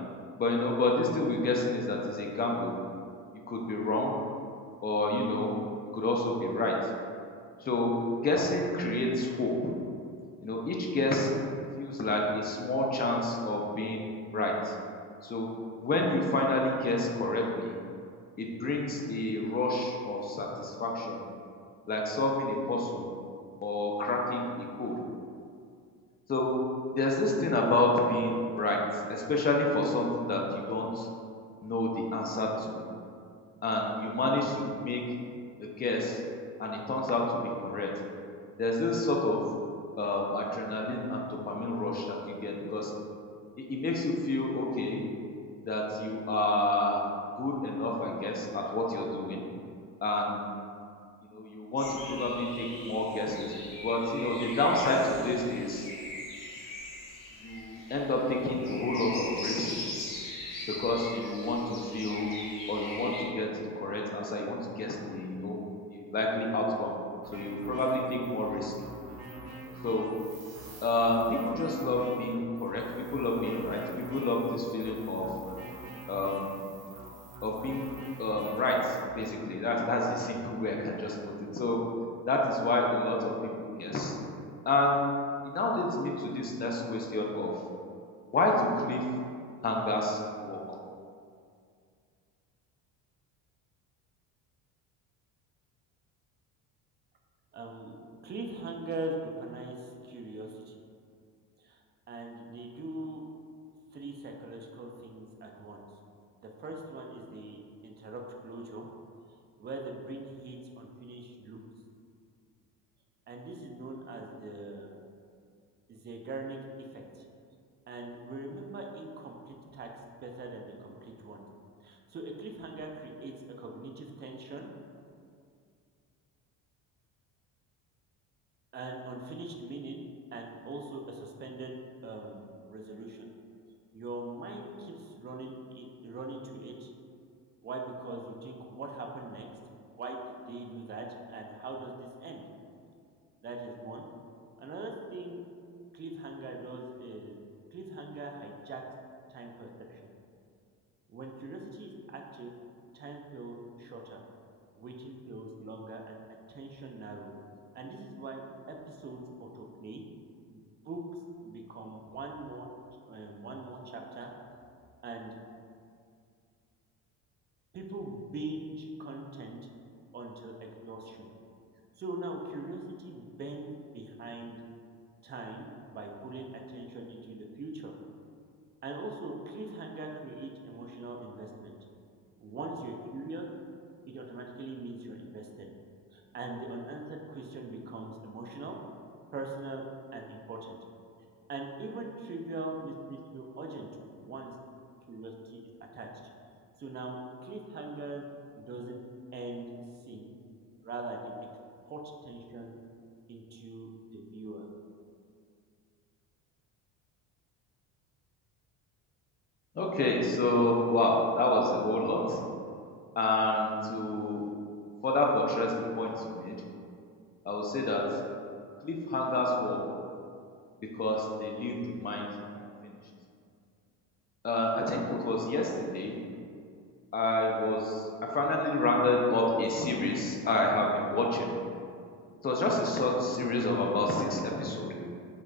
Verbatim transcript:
But you know, but this thing we're guessing is that it's a gamble. You could be wrong, or you know, you could also be right. So guessing creates hope. You know, each guess feels like a small chance of being right. So when you finally guess correctly, it brings a rush of satisfaction, like solving a puzzle or cracking a code. So there's this thing about being right, especially for something that you don't know the answer to, and you manage to make a guess and it turns out to be correct. There's this sort of uh, adrenaline and dopamine rush that you get because it, it makes you feel okay that you are good enough, I guess, at what you're doing, and you know you want to probably take more guesses. But you know the downside to this is you end up taking a whole lot of risks because you want to feel or you want to get the correct answer, you want to guess the you know the likely outcome. So you probably take more risk. So uh, people just love being correct. People love being right. People love this feeling of um, of being uh, right. Basically, that's that's the simple way I can just put it. So that is why a lot of people guess. And it now leads me to this next question of why do cliffhangers work? Um, Cliffhangers weaponize curiosity, and they do three psychological things at once. The first one is they interrupt closure, where the brain hates unfinished loops, and this is known as the Zeigarnik effect. And we remember incomplete tasks better than the complete ones. So a cliffhanger creates a cognitive tension. An unfinished meaning, and also a suspended um, resolution. Your mind keeps running i- running to it. Why? Because you think, what happened next? Why did they do that? And how does this end? That is one. Another thing cliffhanger does is cliffhanger hijacks time perception. When curiosity is active, time feels shorter, waiting feels longer, and attention narrows. And this is why episodes autoplay, books become one more um, one more chapter, and people binge content until exhaustion. So now curiosity bends behind time by pulling attention into the future. And also, cliffhanger create emotional investment. Once you're curious, it automatically means you're invested. And the unanswered question becomes emotional, personal, and important. And even trivial mysteries feel urgent once curiosity is attached. So now, cliffhangers doesn't end scene. Rather, they export tension into the viewer. Okay, so wow, that was a whole lot. And to further buttress the point you made, I would say that cliffhangers work because they leave the mind unfinished. Uh, I think it was yesterday I was I finally rounded up a series I have been watching. It was just a short series of about six episodes,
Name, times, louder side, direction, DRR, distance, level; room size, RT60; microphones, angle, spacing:
voice 1, 0.4-2.8 3.3-4.2 4.8-5.5 5.9-6.9 7.6-7.9 8.2-9.7 10.4-11.3 11.8-14.8 15.2-15.5 15.8-17.7 18.4-21.2 21.9-23.1 23.6-25.0 26.3-26.5 26.9-31.1 31.6-32.8 33.6-35.0 35.6-36.2 36.6-37.9 38.6-39.4 40.0-42.9 43.6-45.0 45.6-47.0 47.4-49.4 50.0-50.5 51.2-53.5 53.8-55.9 57.4-59.9 60.6-62.3 62.7-63.5 63.7-65.6 65.9-67.0 67.3-68.7 69.5-70.1 70.8-72.8 73.1-75.3 76.1-76.7 77.4-77.9 78.2-81.8 82.3-83.3 83.6-84.2 84.7-85.0 85.4-87.6 88.3-89.1 89.6-90.8 209.7-212.4 213.2-214.4 215.0-216.6 217.4-218.2 218.8-219.8 220.9-223.0 224.4-226.2 227.1-231.6 232.4-234.9, left 2 dB, 25° left, 1 dB, 0.5 m, -29 dB
sound 1, 51.8-63.3, left 2 dB, 60° left, 1.0 m, -41 dB
sound 2, 67.2-79.3, right 1 dB, 70° right, 0.9 m, -45 dB
voice 2, 97.5-100.8 101.6-101.8 102.1-103.2 103.9-105.9 106.4-108.9 109.6-111.6 113.3-115.0 115.9-117.2 117.9-119.9 120.2-121.4 121.8-124.7 128.7-130.0 130.3-131.7 132.0-133.3 133.9-136.9 137.6-139.5 140.0-142.4 143.4-144.1 144.6-145.4 145.9-147.4 147.7-148.8 149.3-150.1 151.1-152.5 152.9-154.2 154.8-156.2 156.5-157.3 157.7-160.0 160.5-160.6 160.8-161.0 161.4-162.7 163.1-164.3 165.0-165.4 167.7-169.6 170.1-171.3 172.0-174.6 175.2-177.9 178.8-181.7 182.4-183.5 184.1-185.7 186.1-188.8 189.3-189.8 190.1-190.8 191.5-193.9 194.2-194.5 195.1-195.6 195.9-196.1 196.8-198.2 198.6-199.0 199.3-199.7 200.1-200.3 200.8-201.2 201.9-202.8 203.3-204.7, right 2 dB, 30° right, 2 dB, 0.4 m, -42 dB
6.3 x 2.4 x 2.2 m, 2.3 s
supercardioid pair, 100°, 38 cm